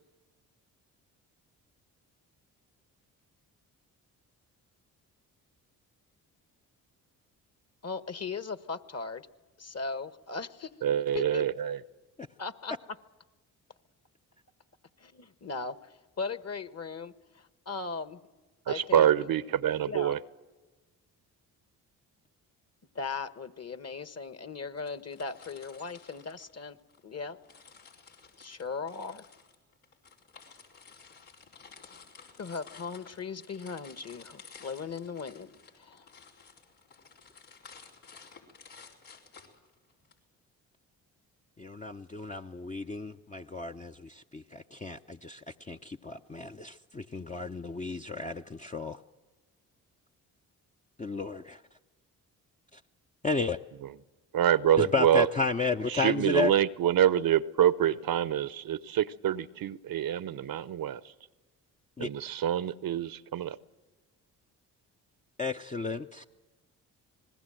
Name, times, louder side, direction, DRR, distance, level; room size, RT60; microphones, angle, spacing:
voice 1, 7.8-9.3 9.6-10.7 11.1-11.5 12.4-12.7 15.0-18.2 18.7-19.1 19.7-20.1 22.9-26.8 27.0-27.4 28.4-29.3 32.4-36.1, left 4 dB, 35° left, 12 dB, 1.4 m, -38 dB
voice 2, 10.8-11.8 18.7-20.2 54.3-55.3 55.9-61.0 62.0-63.6, right 10 dB, 50° right, 17 dB, 0.8 m, -26 dB
sound 1, 24.8-27.0 27.4-40.1, left 5 dB, 85° left, 4.4 m, -54 dB
voice 3, 41.6-49.0 51.0-51.6 53.2-53.6 54.8-56.5 62.0-62.1 65.4-66.2, left 4 dB, 15° left, 4 dB, 0.7 m, -33 dB
25.5 x 20.0 x 7.7 m, 1.2 s
hypercardioid pair, 45°, 44 cm